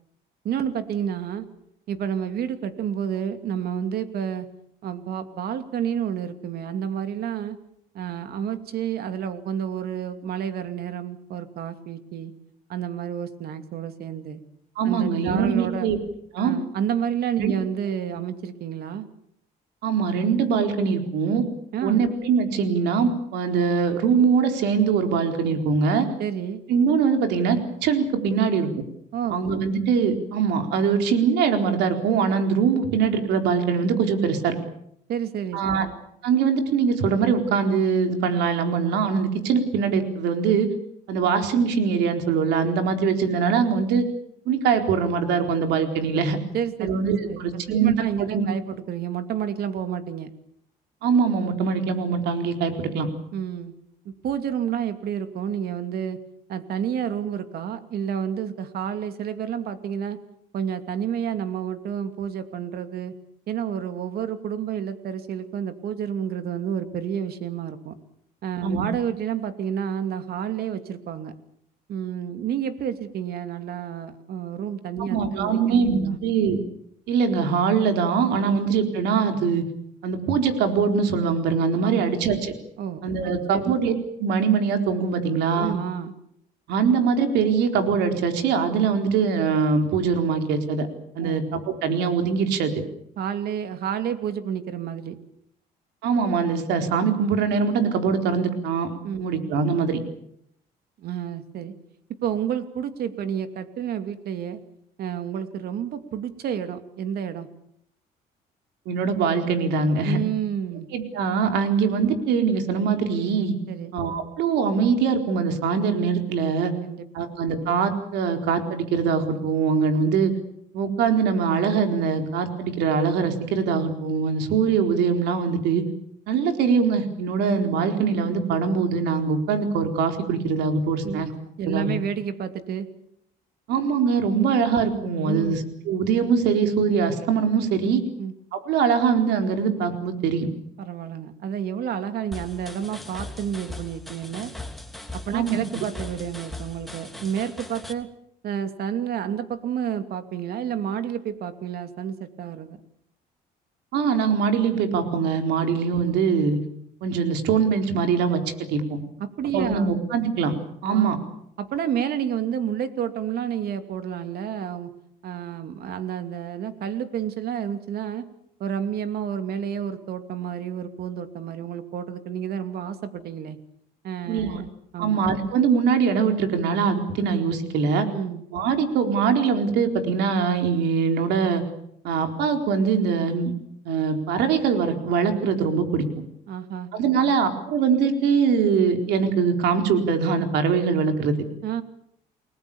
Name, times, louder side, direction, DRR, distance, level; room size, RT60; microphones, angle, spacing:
voice 1, 0.4-1.5 1.9-4.5 4.8-7.6 7.9-12.3 12.7-14.4 14.8-15.9 16.4-19.1 21.7-22.0 26.2-26.6 29.1-29.4 35.1-35.9 46.5-46.9 47.3-47.4 47.7-50.3 53.3-53.7 54.0-56.2 56.5-60.2 60.5-63.1 63.5-67.9 68.4-71.3 71.9-75.6 75.9-76.2 78.4-78.6 81.8-82.1 82.8-83.8 85.5-86.1 91.2-91.4 93.2-95.2 99.0-99.2 101.0-101.7 102.2-104.6 105.0-107.5 110.0-110.9 113.7-113.9 116.8-117.3 131.0-131.2 131.6-132.9 135.2-135.6 138.2-138.3 140.8-144.5 145.1-148.1 148.4-152.8 155.6-155.7 159.2-159.9 160.8-161.2 161.6-164.9 165.2-168.2 168.6-173.6 174.0-175.2 178.1-178.4 186.5-186.9 191.6-191.8, right 9 dB, 65° right, 9 dB, 2.7 m, -30 dB
voice 2, 14.8-16.0 16.3-16.6 17.4-17.5 19.8-21.4 21.8-26.1 26.7-28.7 29.3-34.6 35.5-35.9 36.2-40.7 41.1-44.0 44.5-46.4 46.8-48.0 48.3-48.5 51.0-53.1 68.6-68.8 75.1-76.6 77.1-79.6 80.0-82.5 83.0-83.9 84.2-85.8 86.7-90.9 91.2-92.7 96.0-98.9 99.2-100.0 108.9-110.2 110.9-113.6 113.9-116.7 117.1-120.3 120.7-125.8 126.3-131.3 131.7-132.0 133.7-135.6 135.9-138.0 138.5-140.5 145.3-145.6 153.9-156.6 157.0-158.4 158.7-159.0 159.5-160.5 160.8-161.2 174.3-174.6 175.0-178.1 178.5-181.6 182.0-183.5 183.8-186.1 186.9-191.4, right 6 dB, 85° right, 6 dB, 4.3 m, -22 dB
sound 1, 142.3-147.9, left 2 dB, ahead, 3.1 m, -39 dB
29.5 x 20.5 x 7.2 m, 0.73 s
cardioid pair, 110°, 17 cm